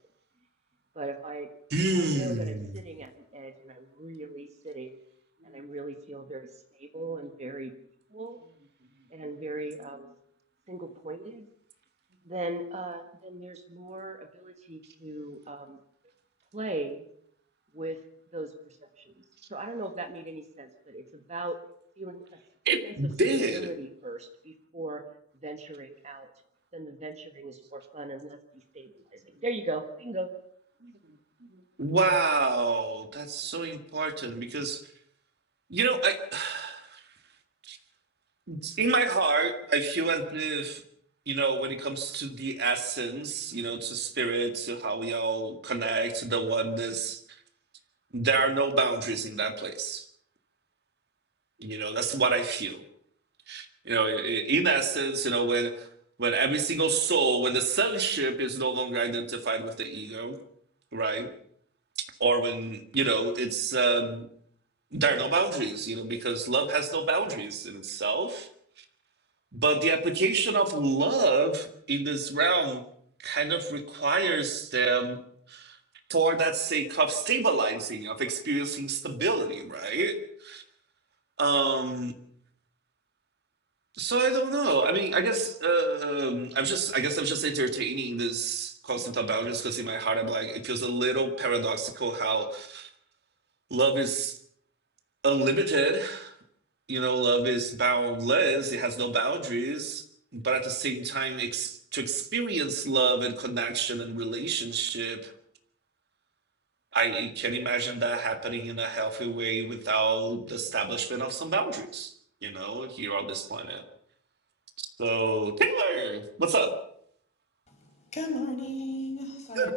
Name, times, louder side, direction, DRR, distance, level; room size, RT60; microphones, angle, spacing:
voice 1, 0.9-1.5 1.9-5.0 5.4-7.7 8.1-8.4 9.1-10.1 10.7-11.5 12.2-15.8 16.5-17.0 17.7-18.0 18.3-19.2 19.5-21.6 22.0-22.4 22.8-23.0 23.5-25.0 25.4-26.3 26.7-30.3, right 2 dB, 30° right, 7 dB, 1.5 m, -38 dB
voice 2, 1.7-2.6 22.7-23.7 31.8-34.8 35.7-37.0 37.7-37.8 38.5-40.8 41.3-47.2 48.1-50.0 51.6-52.8 53.5-55.9 56.2-60.4 60.9-61.3 62.2-64.3 64.9-68.5 69.5-72.8 73.2-75.2 75.5-75.8 76.1-80.2 80.4-80.6 81.4-82.1 84.0-92.9 93.7-94.4 95.2-96.3 96.9-100.0 100.3-105.3 106.9-112.1 112.4-113.8 115.0-116.7 119.6-119.7, right 3 dB, 50° right, 7 dB, 1.9 m, -27 dB
voice 3, 117.7-119.7, left 1 dB, 35° left, 3 dB, 5.3 m, -35 dB
25.5 x 14.5 x 7.0 m, 0.66 s
head